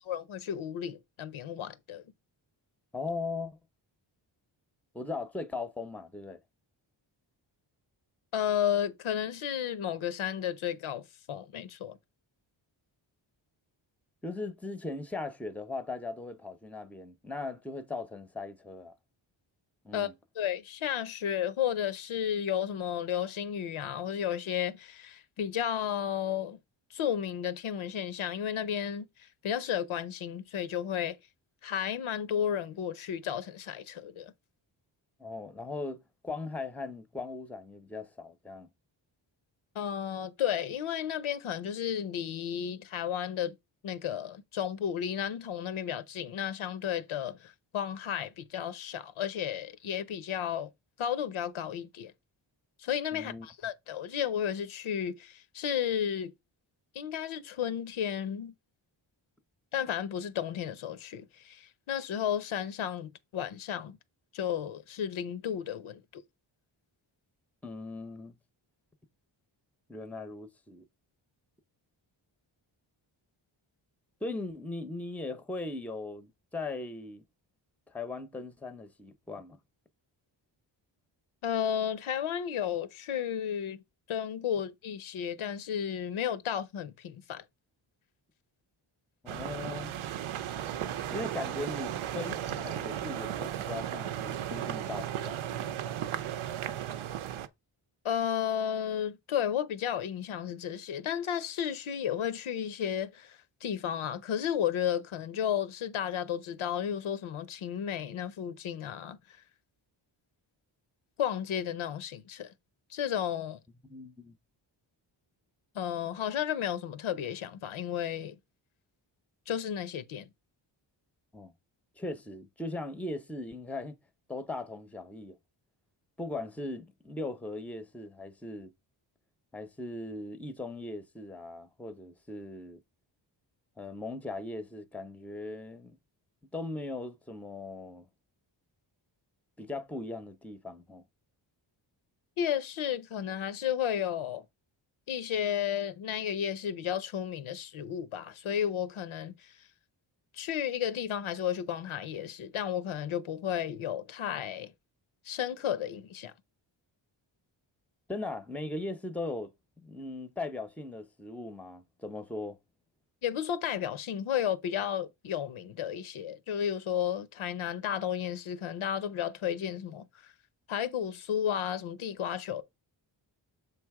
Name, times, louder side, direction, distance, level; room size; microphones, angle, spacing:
voice 1, 0.1-2.0 8.3-12.0 19.9-20.1 20.3-26.6 26.9-31.2 31.6-34.3 39.7-43.6 43.8-50.7 51.0-52.1 52.8-56.3 56.9-58.5 59.7-64.0 64.3-66.2 81.4-83.8 84.1-87.4 98.0-109.2 111.2-112.5 112.9-113.6 115.7-118.4 119.5-120.3 142.4-144.4 145.1-149.7 150.3-154.7 155.2-156.3 163.2-170.3 170.7-172.6, left 9 dB, 85° left, 0.8 m, -33 dB
voice 2, 2.9-3.6 4.9-6.4 14.2-18.9 19.8-20.1 35.2-38.7 53.1-53.5 67.6-68.3 69.9-70.9 74.2-77.2 77.9-79.6 89.2-89.9 91.1-96.0 113.9-114.4 121.3-121.5 122.0-124.0 124.3-125.4 126.2-128.7 129.5-132.8 133.8-136.0 136.5-138.1 139.6-141.0 158.1-159.5 159.8-162.6, left 2 dB, 5° left, 0.6 m, -39 dB
Boat Ramp - Walk to car, 89.3-97.5, right 11 dB, 85° right, 0.7 m, -35 dB
6.9 x 3.3 x 4.7 m
wide cardioid pair, 115°, 47 cm